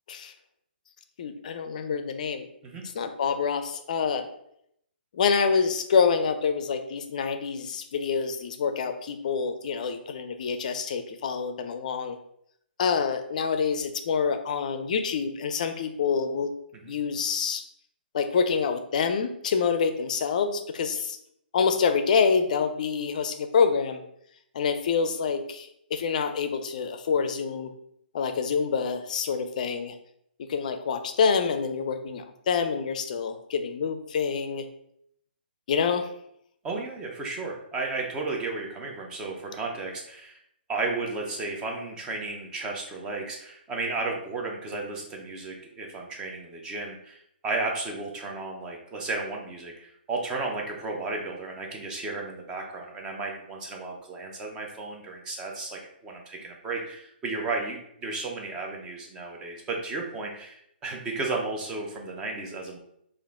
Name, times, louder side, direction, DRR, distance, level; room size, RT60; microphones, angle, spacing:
voice 1, 1.2-2.5 2.9-4.3 5.1-12.2 12.8-16.5 16.9-17.6 18.1-21.2 21.5-24.0 24.5-27.7 28.1-30.0 30.4-34.6 35.7-36.1, left 6 dB, 45° left, 8 dB, 0.5 m, -26 dB
voice 2, 36.6-40.4 40.7-62.8, right 3 dB, 15° right, 0 dB, 0.6 m, -33 dB
4.8 x 2.5 x 3.5 m, 0.73 s
hypercardioid pair, 160°, 6 cm